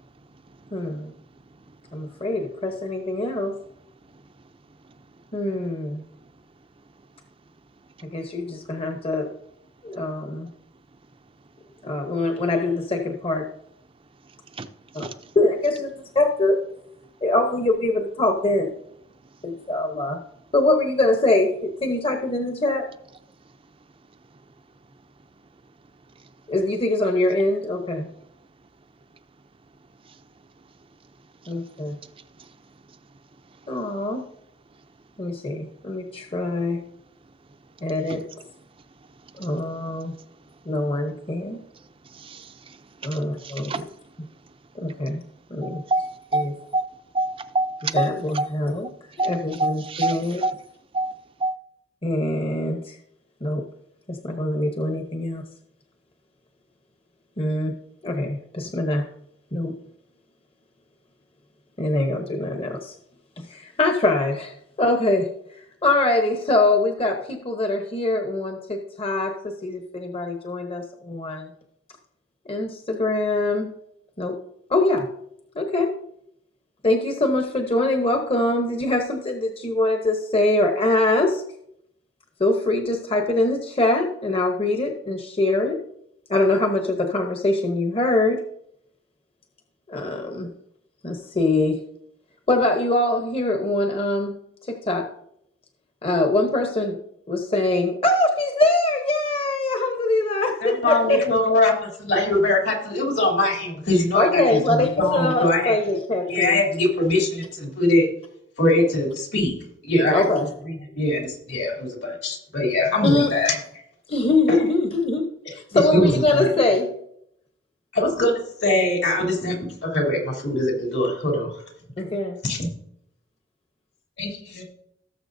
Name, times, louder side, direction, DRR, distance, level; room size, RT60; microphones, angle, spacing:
voice 1, 0.7-1.1 1.9-3.5 5.3-6.0 8.1-9.3 9.8-10.5 11.8-13.5 14.9-15.1 15.3-15.9 16.1-16.5 17.2-18.7 19.4-20.2 20.5-22.8 26.5-28.1 31.5-32.0 33.7-34.2 35.2-36.8 37.8-38.2 39.4-40.1 40.7-41.6 43.0-43.7 44.8-45.2 45.5-45.8 46.3-46.5 47.9-48.9 49.3-50.4 52.0-52.8 53.4-53.6 54.2-55.4 57.4-57.7 58.0-59.1 59.5-59.7 61.8-62.9 63.5-64.5 64.8-65.3 65.8-69.3 69.6-71.5 72.5-73.7 74.2-74.4 74.7-75.1 75.6-75.9 76.8-81.4 82.4-85.8 86.3-88.4 89.9-90.5 91.0-91.8 92.5-94.3 94.9-95.1 96.0-97.0 97.3-101.2 104.1-106.6 110.1-110.5 113.0-113.3 114.1-115.3 115.7-116.9 122.0-122.4, left 2 dB, 35° left, 3 dB, 1.0 m, -23 dB
voice 2, 42.1-43.8 45.6-46.8 47.1-48.5 49.2-50.6 50.9-51.1 51.4-51.6, right 2 dB, 30° right, 9 dB, 0.5 m, -27 dB
voice 3, 100.6-105.8 106.3-108.1 108.6-109.5 109.8-110.2 110.6-113.6 114.5-114.6 115.4-116.5 117.9-121.5 122.4-122.7 124.2-124.6, left 1 dB, 70° left, -1 dB, 3.1 m, -22 dB
17.5 x 7.1 x 2.7 m, 0.71 s
head